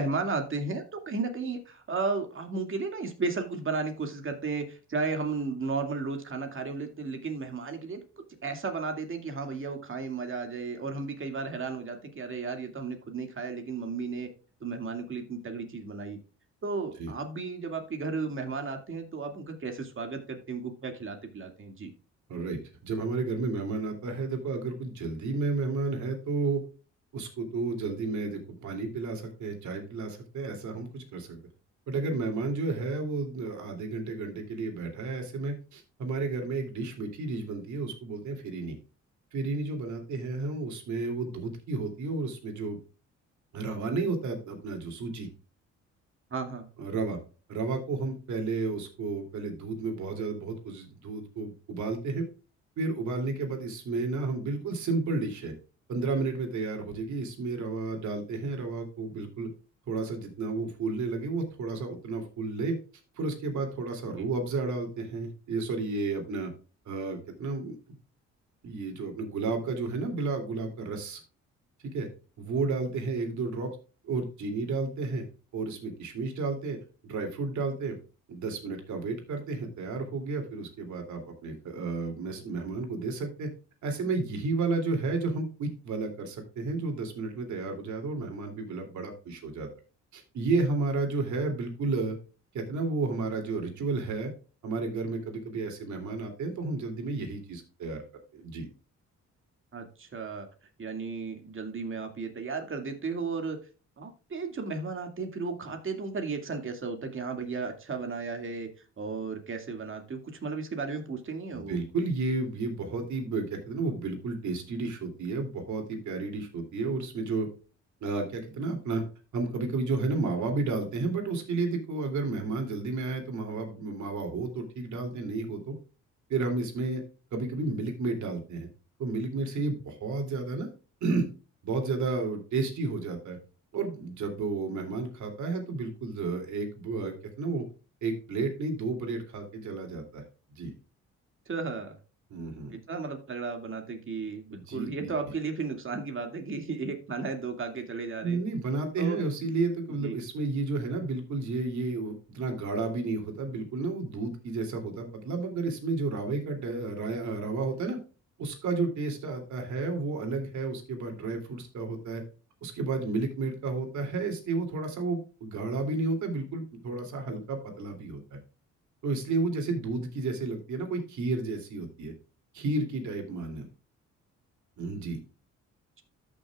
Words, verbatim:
मेहमान आते हैं तो कहीं न कहीं अ, हम उनके लिए ना स्पेशल कुछ बनाने की कोशिश करते हैं। चाहे हम नॉर्मल रोज़ खाना खा रहे हो लेकिन लेकिन मेहमान के लिए ना कुछ ऐसा बना देते हैं कि हाँ भैया वो खाएँ, मज़ा आ जाए और हम भी कई बार हैरान हो जाते हैं कि अरे यार ये तो हमने खुद नहीं खाया लेकिन मम्मी ने तो मेहमानों के लिए इतनी तगड़ी चीज़ बनाई। तो जी। आप भी जब आपके घर मेहमान आते हैं तो आप उनका कैसे स्वागत करते हैं? उनको क्या खिलाते-पिलाते हैं? जी। राइट। जब हमारे घर में मेहमान आता है, देखो अगर कुछ जल्दी में मेहमान है तो उसको तो जल्दी में देखो पानी पिला सकते हैं, चाय पिला सकते हैं, ऐसा हम कुछ कर सकते हैं। बट अगर मेहमान जो है वो आधे घंटे घंटे के लिए बैठा है, ऐसे में हमारे घर में एक डिश, मीठी डिश बनती है, उसको बोलते हैं फिरीनी। फिरीनी जो बनाते हैं हम, उसमें वो दूध की होती है और उसमें जो रवा नहीं होता है अपना, जो सूजी हाँ, हाँ। रवा, रवा को हम पहले उसको पहले दूध में बहुत ज़्यादा बहुत कुछ दूध को उबालते हैं। फिर उबालने के बाद इसमें ना हम बिल्कुल सिंपल डिश है, पंद्रह मिनट में तैयार हो जाएगी। इसमें रवा डालते हैं, रवा को बिल्कुल थोड़ा-सा जितना वो फूलने लगे, वो थोड़ा-सा उतना फूल ले। फिर उसके बाद थोड़ा-सा रूह अफ़ज़ा डालते हैं। ये सॉरी ये अपना अ, कहते हैं ना, ये जो अपना गुलाब का जो है ना, बिला गुलाब का रस, ठीक है? वो डालते हैं एक दो ड्रॉप्स और चीनी डालते हैं और इसमें किशमिश डालते हैं, ड्राई फ्रूट डालते हैं, दस मिनट का वेट करते हैं, तैयार हो गया। फिर उसके बाद आप अपने अ, मेस मेहमान को दे सकते हैं। ऐसे में यही वाला जो है, जो हम क्विक वाला कर सकते हैं, जो दस मिनट में तैयार हो जाता है और मेहमान भी बड़ा बड़ा खुश हो जाता है। ये हमारा जो है बिल्कुल अ, कहते हैं ना, वो हमारा जो रिचुअल है, हमारे घर में कभी-कभी ऐसे मेहमान आते हैं तो हम जल्दी में यही चीज़ तैयार करते हैं। जी। अच्छा, यानी जल्दी में आप ये तैयार कर देते हो और आपके जो मेहमान आते हैं फिर वो खाते हैं तो उनका रिएक्शन कैसा होता है कि हाँ भैया अच्छा बनाया है और कैसे बनाते हो? कुछ मतलब इसके बारे में पूछते नहीं है वो? बिल्कुल, ये ये बहुत ही ब क्या कहते हैं ना, वो बिल्कुल टेस्टी डिश होती है, बहुत ही प्यारी डिश होती है और उसमें जो अ, क्या कहते हैं ना, अपना हम कभी-कभी जो है ना मावा भी डालते हैं, बट उसके लिए देखो अगर मेहमान जल्दी में आए तो मावा मावा हो तो ठीक डालते हैं, नहीं हो तो फिर हम इसमें कभी-कभी मिल्क मेड डालते हैं। तो मिल्क मेड से ये बहुत ज़्यादा ना बहुत ज़्यादा टेस्टी हो जाता है और जब वो मेहमान खाता है तो बिल्कुल अ, एक ब कहते हैं ना, वो एक प्लेट नहीं दो प्लेट खा के चला जाता है। जी। अच्छा, हुँ, हुँ। इतना मतलब तगड़ा बनाते कि जी, बिल्कुल ये तो जी, जी। आपके लिए फिर नुकसान की बात है कि एक खाना है दो खा के चले जा रहे हैं। नहीं, बनाते हैं तो इसीलिए तो मतलब जी, इसमें ये जो है ना, बिल्कुल ये ये उतना गाढ़ा भी नहीं होता, बिल्कुल ना वो दूध की जैसा होता है पतला, मगर इसमें जो रवे का ट राय रवा होता है ना, उसका जो टेस्ट आता है वो अलग है, उसके बाद ड्राई फ्रूट्स का होता है, उसके बाद मिल्क मेड का होता है, इसलिए वो थोड़ा-सा वो गाढ़ा भी नहीं होता, बिल्कुल थोड़ा-सा हल्का पतला भी होता है। तो इसलिए वो जैसे दूध की जैसी लगती है ना, कोई खीर जैसी होती है, खीर की टाइप माने। हुँ, जी।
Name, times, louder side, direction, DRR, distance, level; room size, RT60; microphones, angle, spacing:
voice 1, 0.0-8.0 8.4-14.3 14.6-16.2 16.6-21.9 46.3-46.7 64.2-64.3 99.7-100.5 100.8-103.6 104.0-108.7 109.0-111.8 141.5-142.0 142.7-148.4 149.0-149.2 149.9-150.2, right 4 dB, 40° right, 5 dB, 2.3 m, -34 dB
voice 2, 22.3-26.6 27.1-31.4 31.9-38.7 39.3-42.8 43.5-45.3 46.8-47.2 47.5-52.2 52.8-55.5 55.9-59.5 59.9-62.8 63.2-66.5 66.9-67.7 68.6-71.2 71.9-72.1 72.4-73.7 74.0-75.2 75.5-76.8 77.0-78.0 78.3-83.5 83.8-89.7 90.1-92.2 92.5-94.3 94.6-98.0 98.3-98.7 111.5-117.5 118.0-119.0 119.3-125.8 126.3-127.0 127.3-128.7 129.0-130.7 131.0-131.3 131.6-133.4 133.7-137.6 138.0-140.2 140.5-140.7 142.3-142.8 144.5-145.1 148.2-158.0 158.4-162.2 162.6-168.4 169.0-172.1 172.5-173.7 174.8-175.2, right 3 dB, 70° right, 3 dB, 3.0 m, -32 dB
13.5 x 6.3 x 2.4 m, 0.35 s
cardioid pair, 90°, 30 cm